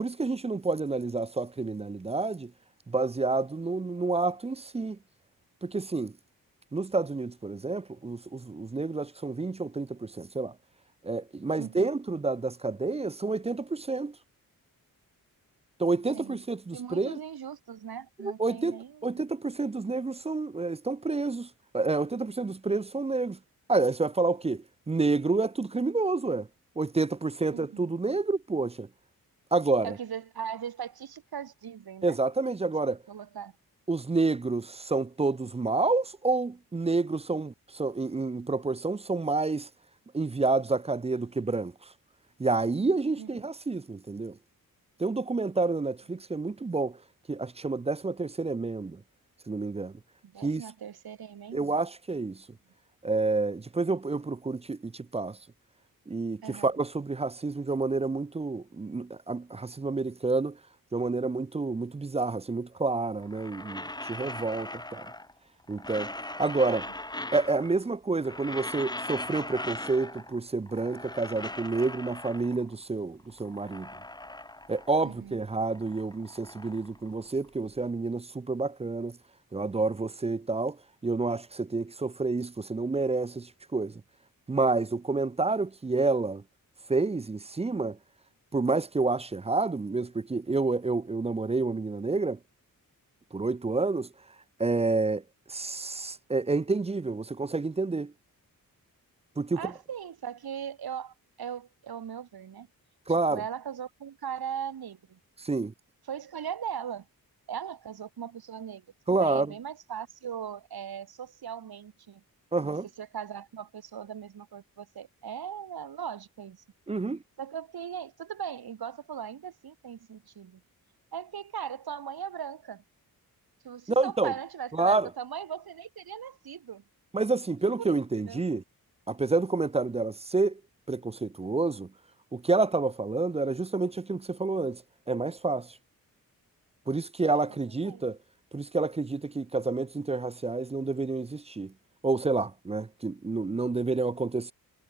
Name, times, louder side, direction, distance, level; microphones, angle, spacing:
voice 1, 0.0-2.5 2.9-5.0 5.6-6.1 6.7-10.5 11.0-14.1 15.8-17.2 18.2-21.5 21.7-23.4 23.7-26.5 26.8-28.9 29.5-30.0 32.0-33.0 33.9-39.7 40.1-41.7 42.4-44.4 45.0-47.0 47.3-49.0 49.5-49.9 50.4-50.6 51.5-52.4 53.0-55.4 56.1-60.6 60.9-65.1 65.7-66.8 67.3-73.9 74.7-79.2 79.5-80.8 81.0-84.0 84.5-86.4 86.9-88.0 88.5-92.4 93.3-94.1 94.6-95.2 95.5-98.1 99.4-99.6 103.1-103.4 105.4-105.7 109.1-109.5 112.5-112.9 116.9-117.2 123.9-124.3 124.8-125.1 127.1-128.6 129.1-130.6 130.9-131.9 132.3-134.8 135.1-135.8 136.9-138.2 138.5-141.7 142.0-144.5, right 3 dB, 20° right, 0.4 m, -29 dB
voice 2, 11.6-11.9 16.1-16.4 16.7-19.3 27.5-27.9 29.8-32.2 33.1-33.5 43.2-43.4 46.1-46.2 50.2-51.8 56.4-56.7 66.6-66.9 75.0-75.4 99.5-102.7 103.1-105.2 106.1-107.1 107.5-112.2 112.6-116.6 117.4-120.6 121.1-122.8 123.6-126.8 127.6-128.4 137.2-137.4 137.8-138.1, right 8 dB, 85° right, 4.2 m, -39 dB
adapter.rolling, 63.2-65.4 65.7-67.9 68.1-70.4 70.7-72.7 73.2-75.2 75.5-77.7, left 1 dB, 10° left, 4.9 m, -40 dB
wide cardioid pair, 175°, 36 cm